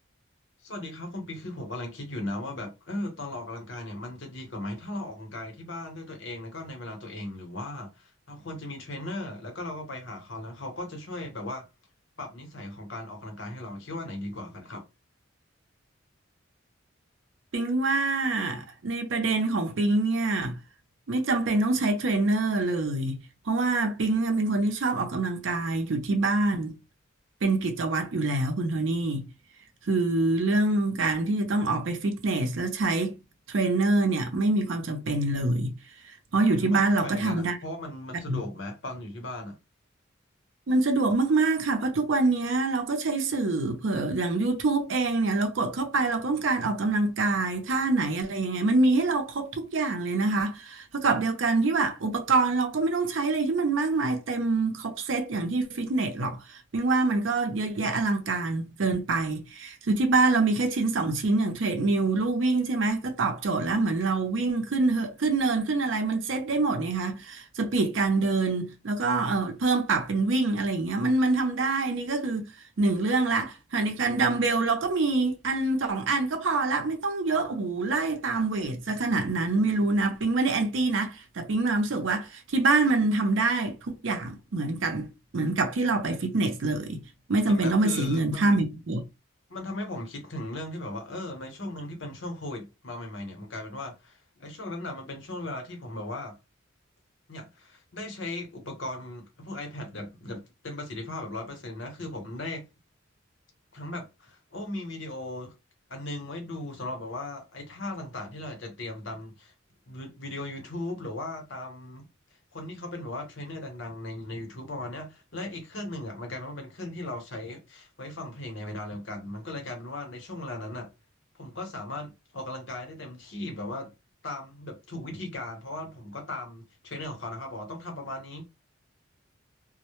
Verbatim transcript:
สวัสดีครับคุณปิ๊กคือผมกำลังคิดอยู่นะว่าแบบเออตอนเราออกกำลังกายเนี่ยมันจะดีกว่าไหมถ้าเราออกกำลังกายที่บ้านด้วยตัวเองแล้วก็ในเวลาตัวเองหรือว่าเราควรจะมีเทรนเนอร์แล้วก็เราก็ไปหาเขาแล้วเขาก็จะช่วยแบบว่าปรับนิสัยของการออกกำลังกายให้เราคิดว่าไหนดีกว่ากันครับปิงว่าในประเด็นของปิงเนี่ยไม่จำเป็นต้องใช้เทรนเนอร์เลยเพราะว่าปิงเป็นคนที่ชอบออกกำลังกายอยู่ที่บ้านเป็นกิจวัตรอยู่แล้วคุณโทนี่คือเรื่องการที่จะต้องออกไปฟิตเนสแล้วใช้เทรนเนอร์เนี่ยไม่มีความจำเป็นเลยเพราะอยู่ที่บ้านเราหมายหมายก็ทำได้ ถึงไงล่ะเพราะว่ามันมันสะดวกไหมตอนอยู่ที่บ้านอ่ะมันสะดวกมากๆค่ะเพราะทุกวันนี้เราก็ใช้สื่อเผื่ออย่าง YouTube เองเนี่ยเรากดเข้าไปเราต้องการออกกำลังกายท่าไหนอะไรยังไงมันมีให้เราครบทุกอย่างเลยนะคะประกอบเดียวกันที่ว่าอุปกรณ์เราก็ไม่ต้องใช้เลยที่มันมากมายเต็มครบเซตอย่างที่ฟิตเนสหรอกมินว่ามันก็เยอะแยะอลังการเกินไปคือที่บ้านเรามีแค่ชิ้นสองชิ้นอย่างเทรดมิลลู่วิ่งใช่ไหมก็ตอบโจทย์แล้วเหมือนเราวิ่งขึ้นเหอะขึ้นเนินขึ้นอะไรมันเซตได้หมดนี่คะ สปีดการเดินแล้วก็เออเพิ่มปรับเป็นวิ่งอะไรอย่างเงี้ยมันมันทำได้นี่ก็คือหนึ่งเรื่องละขณะในการดัมเบลเราก็มีอันสองอันก็พอละไม่ต้องเยอะโอ้โหไล่ตามเวทซะขนาดนั้นไม่รู้นะปิ๊งไม่ได้แอนตี้นะแต่ปิ๊งมีความรู้สึกว่าที่บ้านมันทำได้ทุกอย่างเหมือนกันเหมือนกับที่เราไปฟิตเนสเลยไม่จำเป็นต้องไปแต่คือเสียเงินมันค่าเมมเบอร์มันทำให้ผมคิดถึงเรื่องที่แบบว่าเออในช่วงหนึ่งที่เป็นช่วงโควิดมาใหม่ๆเนี่ยมันกลายเป็นว่าไอ้ช่วงนั้นน่ะมันเป็นช่วงเวลาที่ผมแบบว่า เนี่ยได้ใช้อุปกรณ์พวก iPad แบบแบบเต็มประสิทธิภาพแบบร้อยเปอร์เซ็นต์นะคือผมได้ทั้งแบบโอ้มีวิดีโออันนึงไว้ดูสำหรับแบบว่าไอ้ท่าต่างๆที่เราอาจจะเตรียมตามวิวิดีโอ YouTube หรือว่าตามคนที่เขาเป็นแบบว่าเทรนเนอร์ดังๆในใน YouTube ประมาณเนี้ยและอีกเครื่องหนึ่งอ่ะมันกลายเป็นว่าเป็นเครื่องที่เราใช้ไว้ฟังเพลงในเวลาเดียวกันมันก็เลยกลายเป็นว่าในช่วงเวลานั้นอ่ะผมก็สามารถออกกำลังกายได้เต็มที่แบบว่า ตามแบบถูกวิธีการเพราะว่าผมก็ตามเทรนเนอร์ของเขานะครับบอกว่าต้องทำประมาณนี้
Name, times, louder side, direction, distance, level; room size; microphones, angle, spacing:
voice 1, 0.6-11.7 12.2-14.8 36.4-39.6 87.5-88.5 89.5-96.4 97.3-102.7 103.7-105.5 105.9-109.5 109.9-112.0 112.5-120.9 121.4-123.9 124.2-128.4, left 1 dB, 65° left, 0.8 m, -37 dB
voice 2, 17.5-20.6 21.1-23.2 23.5-26.7 27.4-29.3 29.9-33.2 33.5-35.7 36.3-37.6 38.3-38.4 40.7-72.5 72.8-85.1 85.3-87.0 87.3-89.0, right 3 dB, 65° right, 0.5 m, -25 dB
2.0 x 2.0 x 2.9 m
head